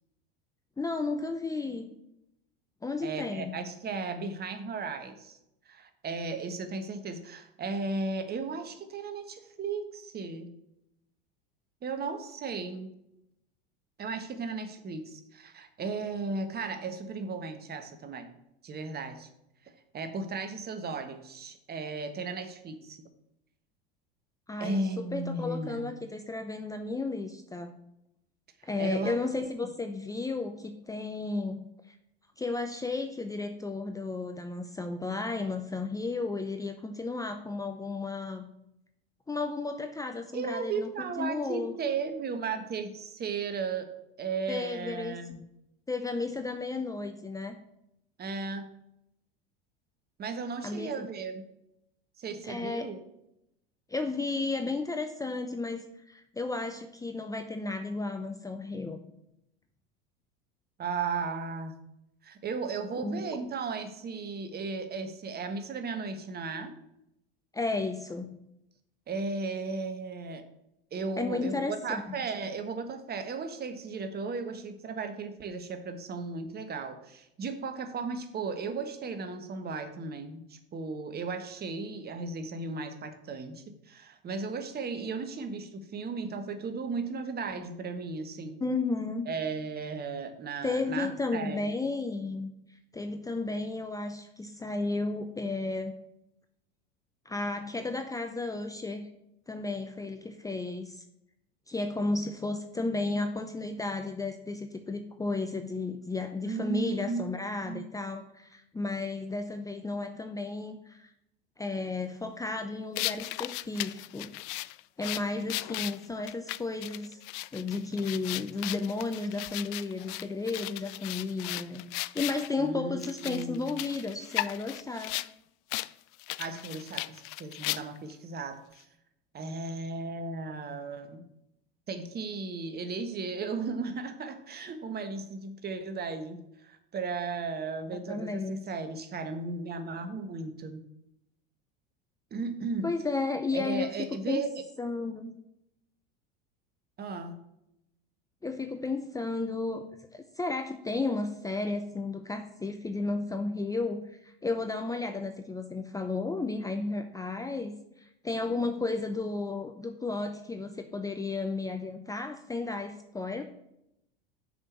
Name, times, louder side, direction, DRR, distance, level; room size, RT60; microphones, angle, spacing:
voice 1, 0.8-1.9 2.8-3.5 24.5-27.7 28.6-32.0 32.4-38.5 39.3-41.8 44.5-45.4 45.9-47.6 50.6-51.1 52.4-52.9 53.9-59.0 63.0-63.2 67.5-68.4 71.2-72.2 88.6-89.3 90.6-92.5 92.9-95.9 97.3-99.1 99.5-101.0 101.7-111.1 111.6-114.4 115.0-117.2 117.5-121.8 122.1-125.2 137.9-138.6 142.8-144.4 144.8-145.4 148.4-149.8 150.1-163.4, left 3 dB, 10° left, 6 dB, 0.7 m, -33 dB
voice 2, 3.0-5.4 5.6-10.5 11.8-12.9 14.0-18.3 18.6-19.3 19.9-23.0 24.6-25.9 28.8-29.1 40.3-43.9 44.2-45.4 48.2-48.7 50.2-51.4 52.2-53.0 60.8-61.8 62.2-66.7 69.1-70.4 70.9-88.6 89.3-91.7 106.4-107.2 107.7-107.9 122.6-123.8 126.4-128.9 129.3-131.2 131.9-140.8 142.3-142.9 143.5-144.6 147.0-147.4, right 4 dB, 30° right, 8 dB, 1.4 m, -35 dB
sound 1, 112.9-122.5 123.0-125.3 125.7-125.9 126.2-128.1, left 20 dB, 60° left, 0.4 m, -36 dB
6.7 x 5.8 x 7.3 m, 0.81 s
hypercardioid pair, 90°, 30 cm